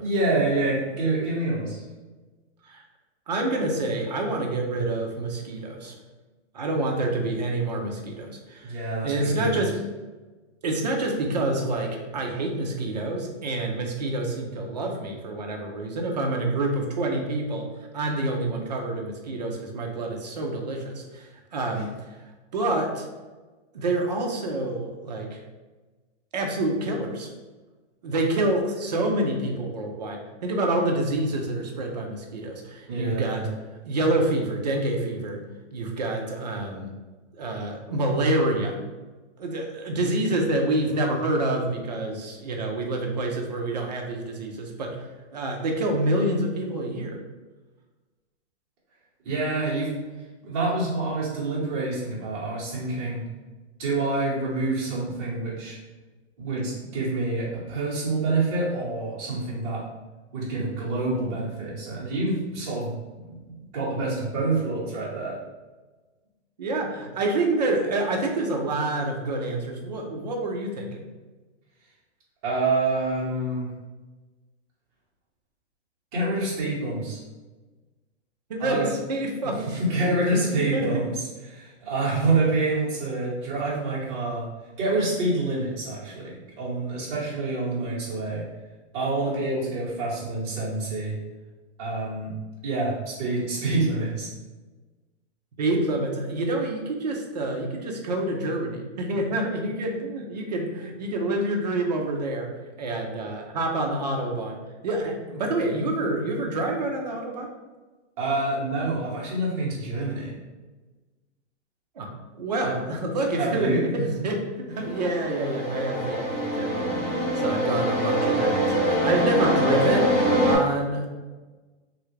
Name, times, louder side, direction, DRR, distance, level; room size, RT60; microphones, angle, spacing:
voice 1, 0.0-1.8 8.6-9.7 32.9-33.5 49.2-49.9 50.4-53.2 53.8-55.8 56.4-59.8 60.3-65.4 72.4-73.7 76.1-77.2 78.6-78.9 79.4-84.4 84.8-88.4 88.9-91.2 91.8-92.3 92.6-94.3 108.2-110.3 112.6-112.8 113.3-114.2, right 2 dB, 20° right, -8 dB, 0.9 m, -27 dB
voice 2, 3.3-5.9 6.5-8.7 9.0-9.8 10.6-21.9 22.5-23.1 23.7-25.4 26.3-27.3 28.0-33.5 33.8-35.4 35.7-36.9 37.3-38.8 39.4-47.2 66.6-71.1 78.5-79.7 80.0-81.0 95.6-107.5 112.0-112.1 112.3-121.1, right 2 dB, 40° right, 1 dB, 0.4 m, -27 dB
sound 1, 114.7-120.6, right 1 dB, 5° left, 1.5 m, -24 dB
3.2 x 2.4 x 3.1 m, 1.2 s
hypercardioid pair, 165°, 36 cm